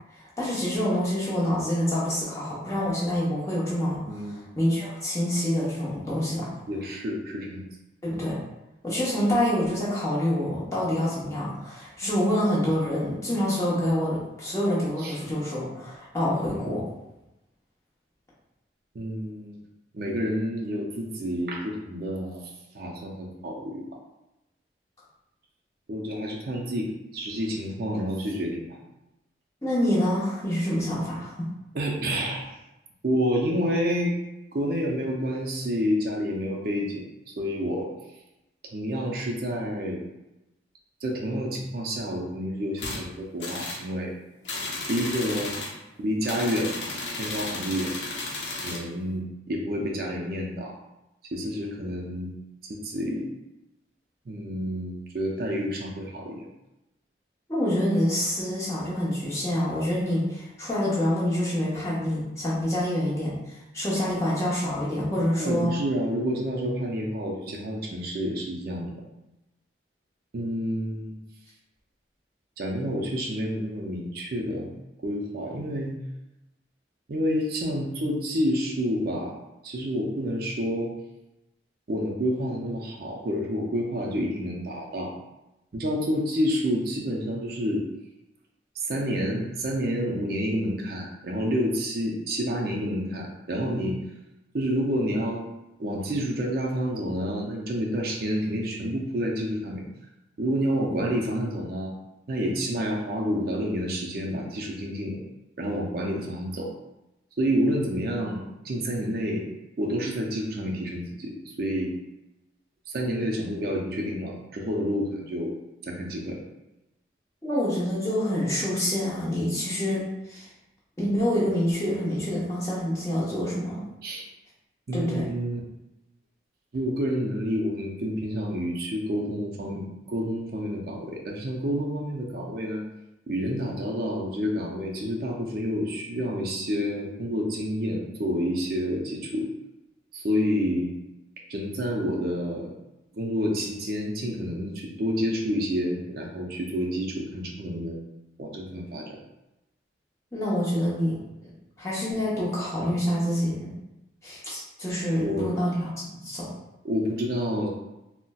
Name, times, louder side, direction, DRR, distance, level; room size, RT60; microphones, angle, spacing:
voice 1, 0.1-6.5 8.0-8.4 8.8-16.8 29.6-31.5 57.5-65.7 117.4-120.5 121.0-123.8 124.9-125.3 150.3-151.5 151.8-153.7 154.2-156.5, equal, 15° left, -8 dB, 0.8 m, -27 dB
voice 2, 4.1-4.4 6.7-7.6 15.0-15.2 18.9-19.5 19.9-23.8 25.9-28.8 31.7-32.5 33.0-34.1 34.5-37.0 37.4-37.9 38.7-40.0 41.0-44.1 44.9-45.6 46.0-47.9 48.6-50.7 51.3-52.3 52.6-53.3 54.3-56.4 65.4-68.9 70.3-71.2 72.6-74.7 75.0-76.0 77.1-79.4 79.6-80.9 81.9-85.1 85.7-87.8 88.9-94.0 94.5-95.4 95.8-99.8 100.4-101.9 102.3-105.2 105.6-106.7 107.4-109.4 109.8-111.9 112.9-115.5 115.8-116.4 124.0-124.2 124.9-125.6 126.7-132.8 133.3-139.5 140.1-140.9 141.5-142.7 143.1-148.0 148.4-149.0 155.2-155.5 156.8-157.7, equal, 55° right, -1 dB, 0.5 m, -29 dB
sound 1, 42.8-43.0 43.4-43.8 44.4-45.8 46.2-48.8, left 2 dB, 75° left, 0.6 m, -34 dB
3.9 x 2.1 x 2.3 m, 0.93 s
head